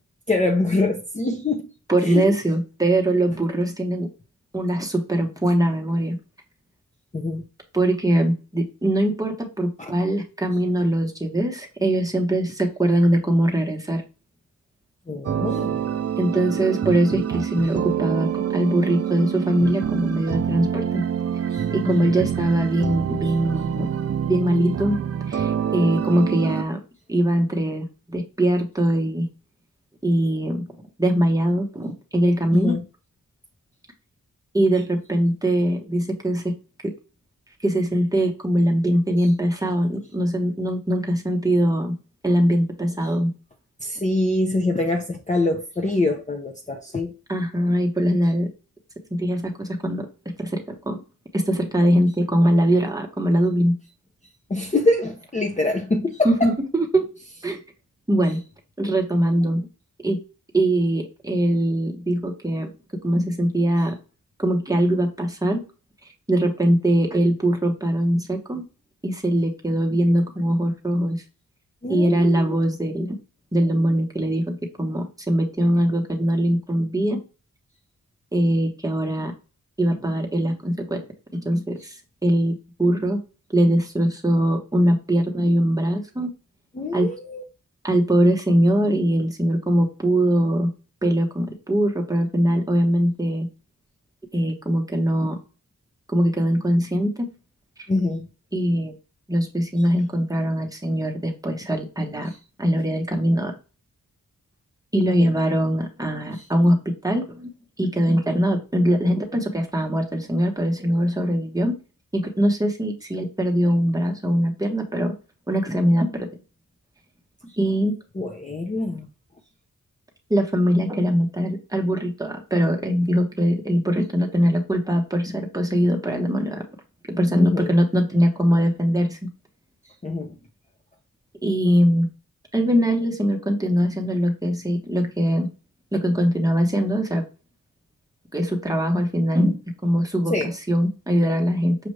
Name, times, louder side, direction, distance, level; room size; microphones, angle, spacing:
voice 1, 0.3-1.7 2.0-2.3 7.1-7.5 9.8-9.9 15.1-15.8 21.5-22.1 32.5-32.8 43.8-47.1 54.5-56.5 71.8-72.6 86.7-87.4 97.9-98.3 105.2-105.3 118.2-119.1 127.3-127.8 130.0-130.4 140.3-140.5, left 2 dB, 20° left, 0.6 m, -24 dB
voice 2, 1.9-4.1 4.5-6.2 7.7-14.0 16.2-21.0 21.7-23.9 24.3-25.0 25.3-26.8 27.1-29.3 30.0-30.6 31.0-32.8 34.5-36.5 37.6-41.9 42.2-43.3 47.3-48.5 49.1-50.1 50.4-51.0 51.3-53.8 56.2-57.0 57.4-57.6 58.1-58.4 58.8-59.7 60.0-60.2 60.5-62.7 63.0-64.0 64.4-65.6 66.3-68.6 69.0-71.2 71.9-73.1 73.5-77.2 78.3-79.3 79.8-81.0 81.4-81.9 82.2-82.5 82.8-83.2 83.5-86.3 86.9-87.1 87.8-90.7 91.0-93.5 94.3-95.4 96.1-97.2 98.5-98.9 99.3-102.3 102.6-103.5 104.9-106.8 107.0-107.5 107.8-111.7 112.1-115.1 115.5-116.3 117.6-117.9 120.3-126.6 127.1-129.3 131.4-132.1 132.5-135.5 135.9-137.2 138.3-141.8, equal, 10° right, 1.0 m, -22 dB
sound 1, 15.2-26.6, right 8 dB, 45° right, 0.4 m, -26 dB
6.4 x 2.4 x 3.1 m
wide cardioid pair, 110°, 33 cm